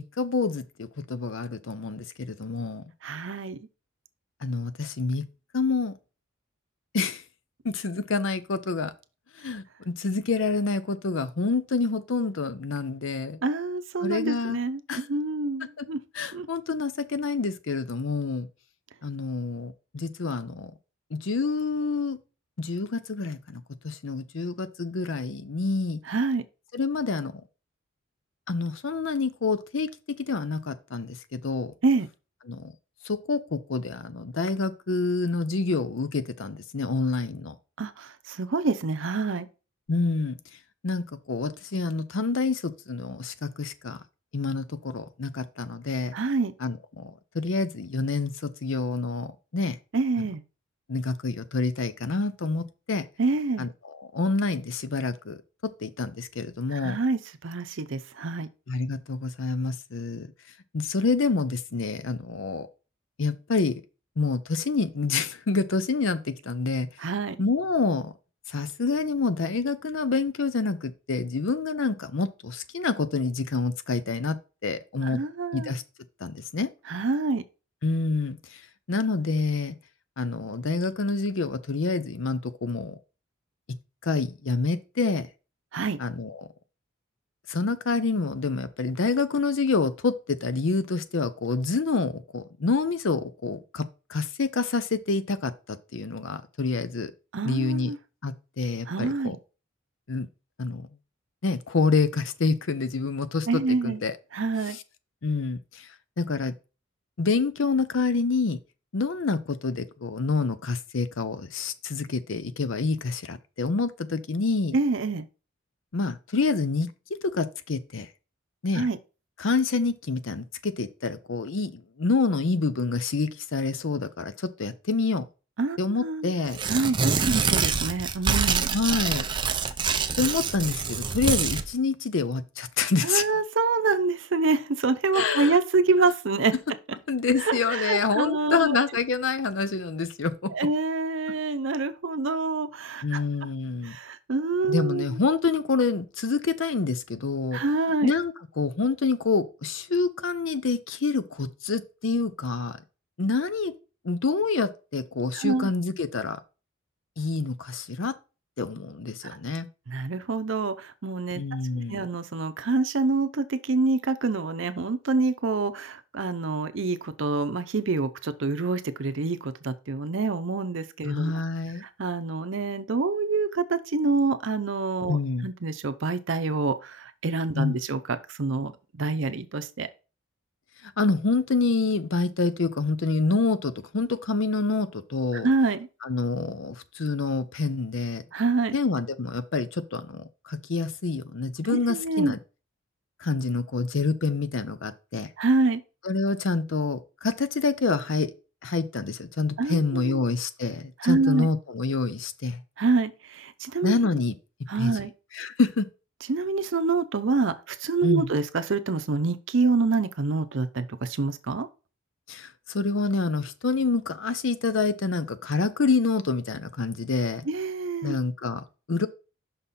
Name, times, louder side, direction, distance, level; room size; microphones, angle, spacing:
voice 1, 0.0-2.8 4.4-5.2 5.5-5.9 6.9-7.2 7.6-8.9 9.4-13.4 14.0-14.6 14.9-15.0 15.8-15.9 16.1-18.5 19.0-20.7 21.1-22.2 22.6-26.0 26.7-27.3 28.5-29.9 30.3-31.7 32.5-32.7 33.0-37.5 39.9-40.4 40.8-44.0 44.3-46.1 46.6-49.8 50.9-53.0 53.6-55.4 55.8-57.0 58.7-60.3 60.7-62.7 63.2-63.8 64.2-66.9 67.4-68.1 68.5-74.4 74.6-75.2 75.5-75.8 76.2-76.7 77.8-78.4 78.9-79.7 80.2-82.9 84.0-85.3 86.0-86.3 87.5-93.8 94.1-97.1 97.4-97.9 98.2-99.4 100.1-100.3 100.6-100.9 101.4-104.1 104.7-104.8 105.2-105.6 106.2-106.5 107.2-108.6 108.9-114.7 115.9-116.9 117.3-118.1 118.6-118.9 119.4-125.3 125.8-126.6 128.7-129.3 130.2-133.2 135.1-135.6 137.1-140.5 143.0-144.0 144.7-147.6 148.0-152.8 153.2-153.7 154.0-156.4 157.2-158.1 158.6-159.7 161.3-162.0 171.0-171.8 175.1-175.5 177.5-177.8 181.0-185.5 186.0-188.2 188.7-192.4 193.2-195.3 196.0-198.3 198.6-202.6 203.8-204.4 204.8-204.9 205.3-205.9 208.0-208.3 212.3-212.5 212.7-217.5 218.0-219.1, left 4 dB, 75° left, 0.6 m, -27 dB
voice 2, 3.0-3.6 13.4-16.0 16.3-16.5 26.1-26.4 31.8-32.1 37.8-39.5 46.1-46.5 49.9-50.4 53.2-53.7 56.7-58.5 67.0-67.4 75.0-75.7 76.9-77.4 85.7-86.0 97.3-98.0 98.9-99.4 103.5-104.0 104.3-104.8 114.7-115.3 118.7-119.0 125.6-126.3 126.7-128.8 133.0-136.5 137.4-138.8 140.5-143.2 143.9-145.2 147.5-148.1 155.3-155.7 159.2-159.4 159.9-161.4 161.7-171.3 172.0-179.9 185.4-185.9 188.3-188.7 191.7-192.3 195.4-195.8 199.6-200.2 201.0-201.5 202.8-203.9 204.7-205.1 206.3-211.7 217.5-218.2, right 3 dB, 70° right, 0.6 m, -26 dB
Tearing, 126.5-131.6, right 5 dB, 25° right, 0.5 m, -26 dB
5.8 x 5.4 x 4.2 m
head